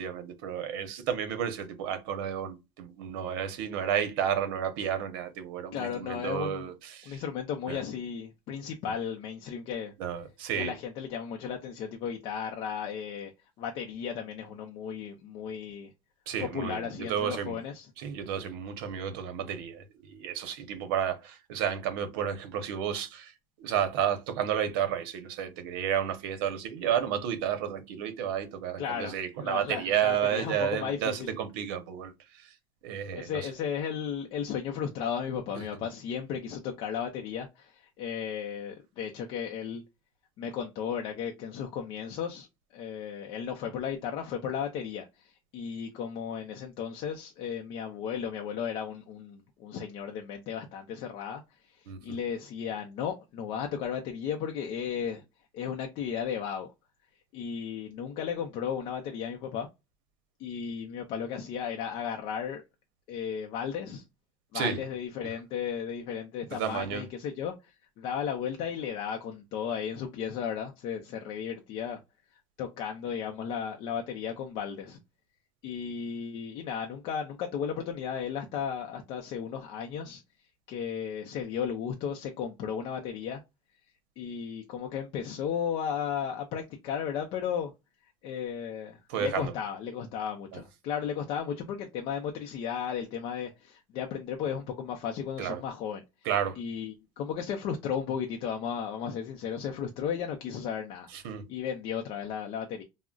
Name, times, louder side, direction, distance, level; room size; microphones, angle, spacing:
voice 1, 0.0-7.2 7.7-7.8 10.0-10.8 16.3-17.6 18.0-32.5 32.8-33.5 35.5-35.8 51.9-52.2 64.5-64.8 65.2-65.3 66.5-67.0 89.1-89.5 90.5-90.6 95.4-95.6 96.2-96.6 101.1-101.4, right 9 dB, 85° right, 0.7 m, -32 dB
voice 2, 5.7-6.7 7.1-9.9 10.5-13.3 13.6-15.9 16.4-17.9 28.8-31.3 33.2-39.8 40.4-42.5 42.7-55.2 55.5-56.7 57.3-59.7 60.4-62.6 63.1-64.1 64.5-72.0 72.6-75.0 75.6-80.2 80.7-83.4 84.2-87.7 88.2-96.0 96.6-101.1 101.5-102.8, left 7 dB, 50° left, 0.5 m, -35 dB
3.7 x 2.0 x 2.3 m
cardioid pair, 155°, 12 cm